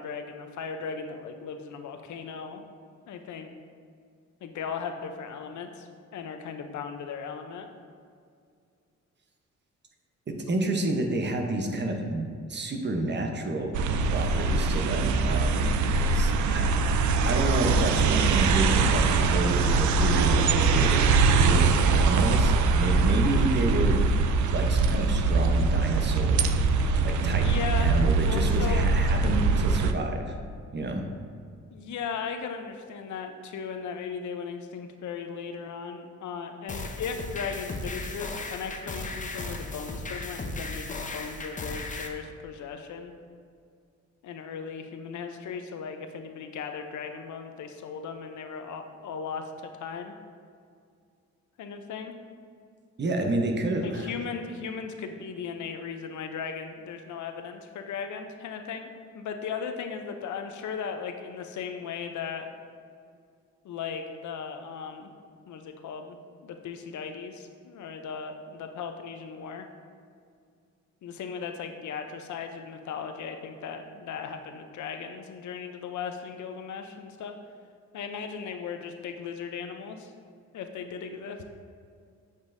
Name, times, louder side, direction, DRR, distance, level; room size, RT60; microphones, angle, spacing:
voice 1, 0.0-2.6 3.1-3.5 4.4-7.7 16.4-16.8 27.4-28.9 31.7-43.1 44.2-50.1 51.6-52.1 53.8-62.5 63.6-65.1 65.5-66.2 66.4-69.7 71.0-77.3 77.9-80.1 80.5-81.4, left 6 dB, 75° left, 6 dB, 0.7 m, -37 dB
voice 2, 10.3-13.8 14.0-15.7 16.1-16.7 17.2-24.0 24.5-26.4 27.0-27.5 27.8-30.3 30.7-31.1 53.0-54.1, right 2 dB, 35° right, 3 dB, 0.8 m, -29 dB
sound 1, 13.7-29.9, right 4 dB, 75° right, 0.5 m, -23 dB
sound 2, 36.7-42.1, left 2 dB, 25° left, 0.7 m, -36 dB
8.1 x 5.3 x 2.6 m, 2.3 s
cardioid pair, 90°, 29 cm